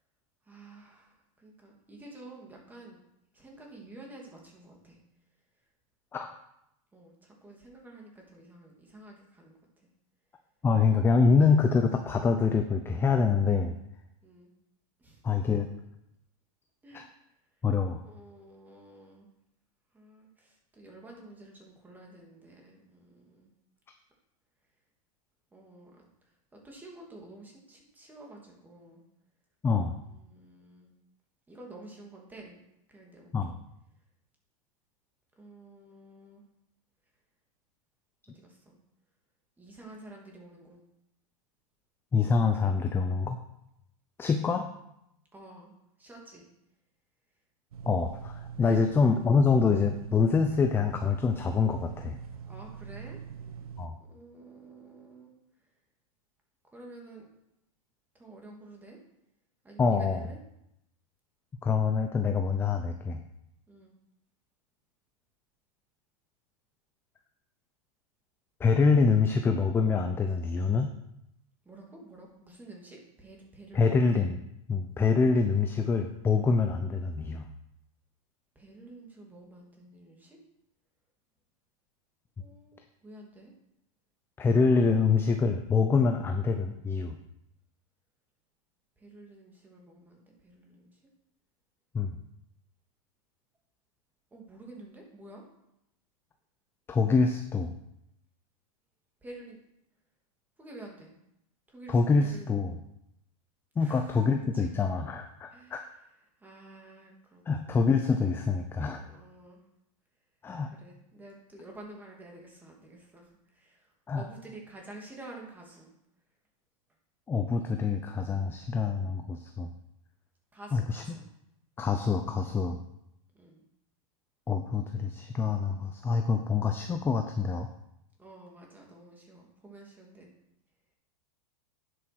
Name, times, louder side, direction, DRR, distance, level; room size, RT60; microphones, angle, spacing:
voice 1, 0.4-3.0 3.3-5.0 6.9-9.6 14.2-14.5 15.0-15.2 16.8-17.1 18.0-19.3 19.9-23.5 25.5-26.1 26.5-29.0 30.0-30.9 31.5-32.6 32.9-33.5 35.4-36.4 38.3-38.8 39.6-40.8 45.3-46.5 48.6-48.9 52.4-53.2 54.1-55.3 56.7-57.3 58.1-59.0 59.6-60.4 63.7-63.9 71.6-73.9 78.5-80.4 82.4-82.7 83.0-83.5 89.0-91.0 94.3-95.4 99.2-99.6 100.6-101.1 101.7-102.6 103.8-104.2 104.5-104.7 105.5-105.8 106.4-107.9 109.0-109.6 110.8-115.9 120.5-121.3 123.3-123.6 128.2-130.3, right 2 dB, 10° right, -1 dB, 2.7 m, -50 dB
voice 2, 10.6-13.7 15.2-15.7 16.9-17.1 17.6-18.0 29.6-30.0 33.3-33.5 42.1-43.4 44.2-44.7 47.9-52.2 53.8-54.0 59.8-60.3 61.6-63.2 68.6-70.9 73.7-74.4 74.7-77.5 84.4-87.2 91.9-92.2 96.9-97.7 101.9-102.7 103.8-105.8 107.5-109.0 110.4-110.7 114.1-114.2 117.3-119.7 120.7-121.0 121.8-122.8 124.5-127.7, left 5 dB, 10° left, 6 dB, 0.6 m, -25 dB
sound 1, 47.7-53.9, right 7 dB, 85° right, 1.3 m, -43 dB
10.0 x 7.7 x 6.1 m, 0.81 s
supercardioid pair, 140°, 18 cm